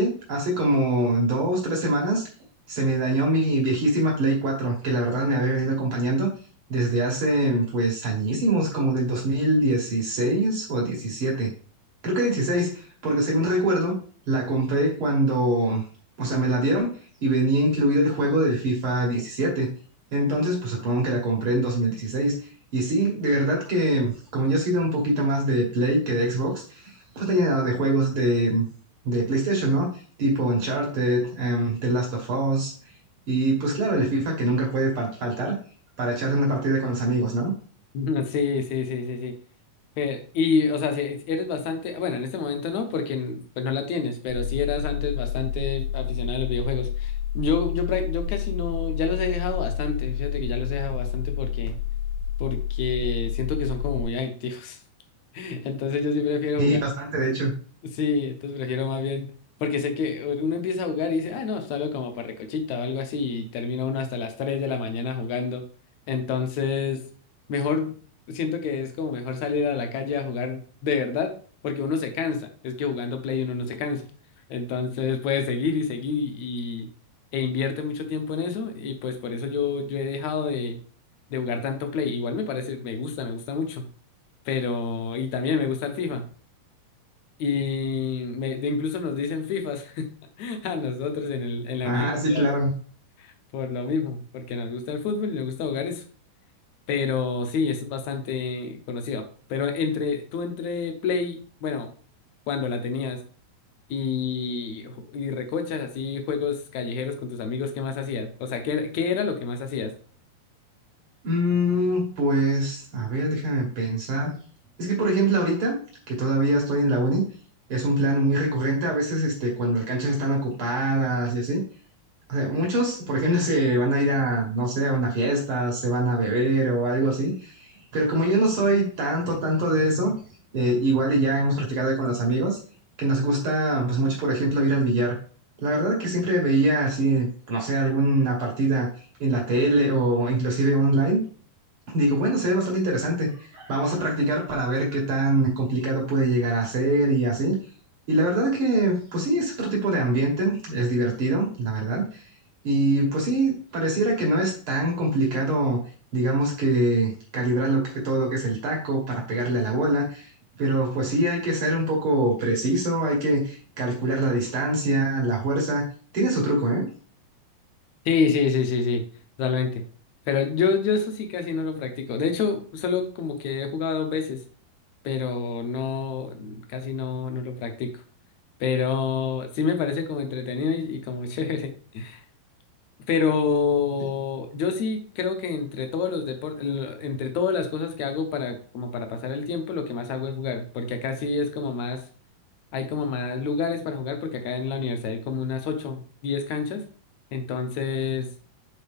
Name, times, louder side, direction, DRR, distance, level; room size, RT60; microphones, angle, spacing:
voice 1, 0.0-2.2 2.7-6.3 6.7-11.5 12.0-14.0 14.3-15.8 16.2-19.7 20.1-22.3 22.7-28.6 29.0-29.9 30.2-32.7 33.3-35.6 36.0-37.5 56.6-57.5 91.8-92.7 111.2-114.4 114.8-115.8 116.1-117.2 117.7-121.6 122.3-130.2 130.5-132.6 133.0-135.2 135.6-138.9 139.2-141.2 141.9-147.6 148.1-152.3 152.6-155.8 156.1-160.3 160.6-165.9 166.1-166.9, right 1 dB, 75° right, 0 dB, 1.2 m, -23 dB
voice 2, 37.9-39.3 40.0-51.8 52.4-54.8 55.3-56.8 57.9-59.3 59.6-65.6 66.1-67.0 67.5-67.9 68.3-71.3 71.6-74.1 74.5-76.9 77.3-80.8 81.3-83.9 84.5-86.3 87.4-90.1 90.4-92.5 93.2-96.0 96.9-99.2 99.5-101.9 102.5-103.2 103.9-109.9 168.1-169.0 169.4-169.8 170.3-174.4 175.0-177.9 178.6-182.2 183.1-192.0 192.7-196.8 197.3-198.3, left 5 dB, 75° left, 5 dB, 1.7 m, -28 dB
sound 1, 44.3-54.0, left 9 dB, 55° left, 0.9 m, -29 dB
9.1 x 4.0 x 3.5 m, 0.43 s
omnidirectional pair, 4.5 m